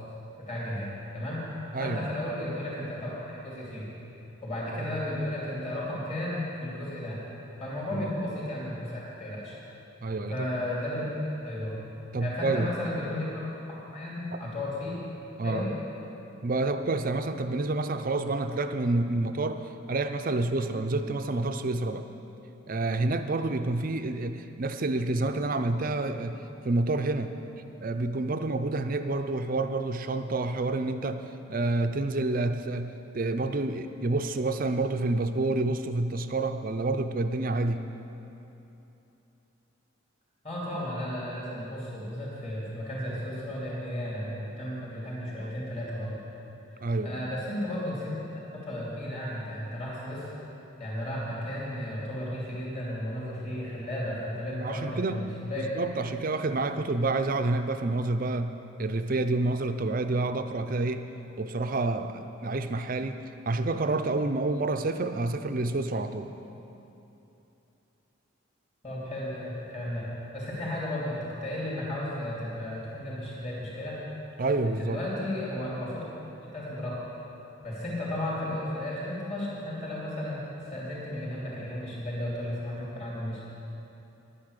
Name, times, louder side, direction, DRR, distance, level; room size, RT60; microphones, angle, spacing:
voice 1, 0.4-1.4 1.8-3.9 4.4-7.2 7.6-9.5 10.3-11.0 11.4-11.7 12.2-15.0 15.4-15.7 40.4-46.2 47.0-50.3 50.8-55.7 68.8-74.0 74.6-76.0 76.4-77.1 77.6-80.4 80.7-83.4, left 1 dB, 30° left, -6 dB, 2.9 m, -34 dB
voice 2, 1.7-2.1 7.9-8.1 10.0-10.5 12.1-12.7 14.3-14.4 15.4-15.6 16.4-22.1 22.7-26.4 26.6-27.3 27.8-37.8 45.4-45.5 46.8-47.3 54.6-55.2 55.6-58.5 58.8-61.1 61.4-66.3 74.4-75.0, right 2 dB, 40° right, 8 dB, 0.5 m, -28 dB
11.0 x 9.7 x 6.6 m, 2.9 s
head